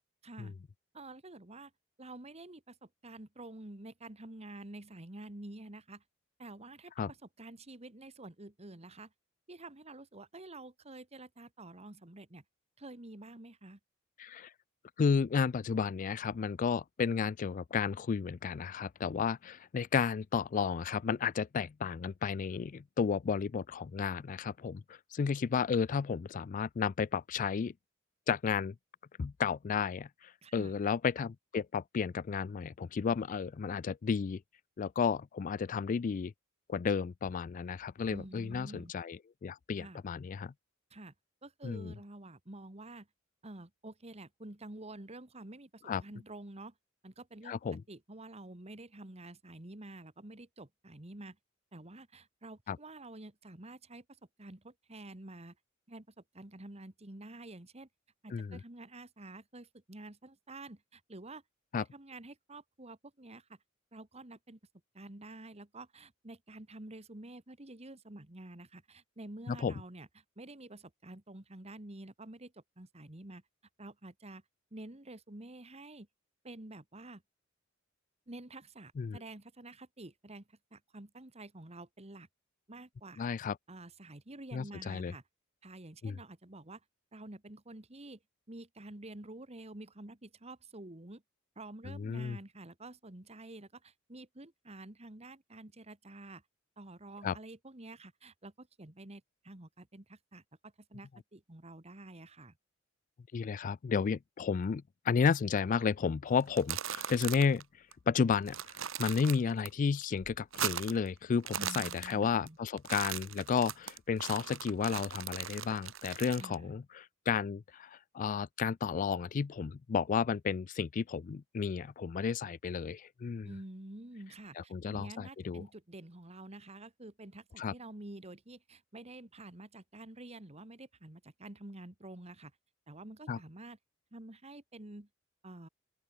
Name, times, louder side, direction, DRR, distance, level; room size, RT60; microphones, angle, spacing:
voice 1, 0.2-0.6 0.9-1.7 2.0-6.0 6.4-9.1 9.5-12.4 12.8-13.8 30.4-30.7 38.1-38.9 39.8-40.0 40.9-41.1 41.4-43.1 43.4-46.7 47.0-47.6 47.9-51.4 51.7-54.1 54.4-55.6 55.9-57.9 58.2-61.4 61.8-63.6 63.9-64.6 64.9-73.4 73.8-74.4 74.7-76.1 76.4-77.2 78.3-82.3 82.7-83.3 83.7-85.2 85.6-86.8 87.1-88.2 88.5-91.2 91.6-96.4 96.8-102.6 111.6-112.6 116.3-116.7 123.4-132.5 132.9-133.8 134.1-135.1 135.4-135.7, right 2 dB, 30° right, 1.9 m, -49 dB
voice 2, 14.2-14.5 15.0-27.7 28.3-28.7 29.2-34.4 34.8-36.3 36.7-40.5 41.6-41.9 45.9-46.0 47.5-47.8 52.7-52.8 58.3-58.6 61.7-61.8 69.5-69.7 79.0-79.2 83.2-83.6 84.5-85.1 86.0-86.2 92.0-92.4 97.2-97.3 103.3-107.6 108.1-108.6 109.0-123.5 124.7-125.6 127.6-127.7 133.3-133.4, left 6 dB, 40° left, 0.3 m, -32 dB
sound 1, 106.4-107.6 107.9-108.0 108.3-109.7 110.0-111.1 111.4-112.5 112.8-116.5, right 9 dB, 85° right, 2.3 m, -39 dB
open air
head